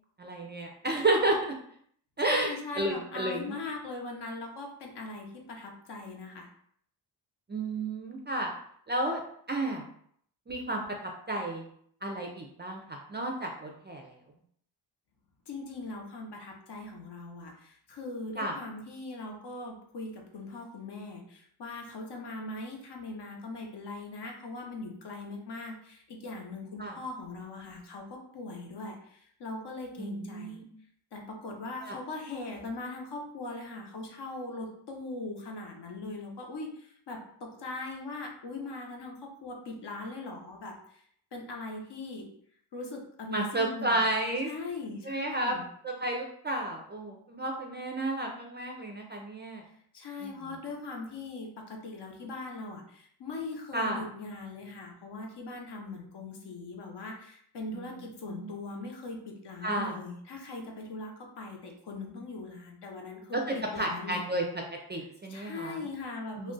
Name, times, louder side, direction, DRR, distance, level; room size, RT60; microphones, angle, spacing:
voice 1, 0.2-1.4 2.2-3.6 7.5-8.5 8.9-9.2 9.5-9.8 10.5-11.7 12.0-14.1 18.4-18.5 26.8-27.0 30.0-30.6 31.8-32.0 43.3-44.5 45.0-45.6 45.8-49.6 50.2-50.4 53.7-54.0 57.7-58.6 59.6-60.0 63.3-64.4 64.9-65.9 66.4-66.5, right 1 dB, 25° right, 1 dB, 0.3 m, -32 dB
voice 2, 2.2-6.5 15.5-30.6 31.1-41.0 41.3-42.3 42.7-44.0 44.4-45.7 49.9-64.2 65.3-66.5, left 3 dB, 60° left, 1 dB, 0.8 m, -40 dB
2.4 x 2.2 x 3.8 m, 0.65 s
cardioid pair, 100°, 47 cm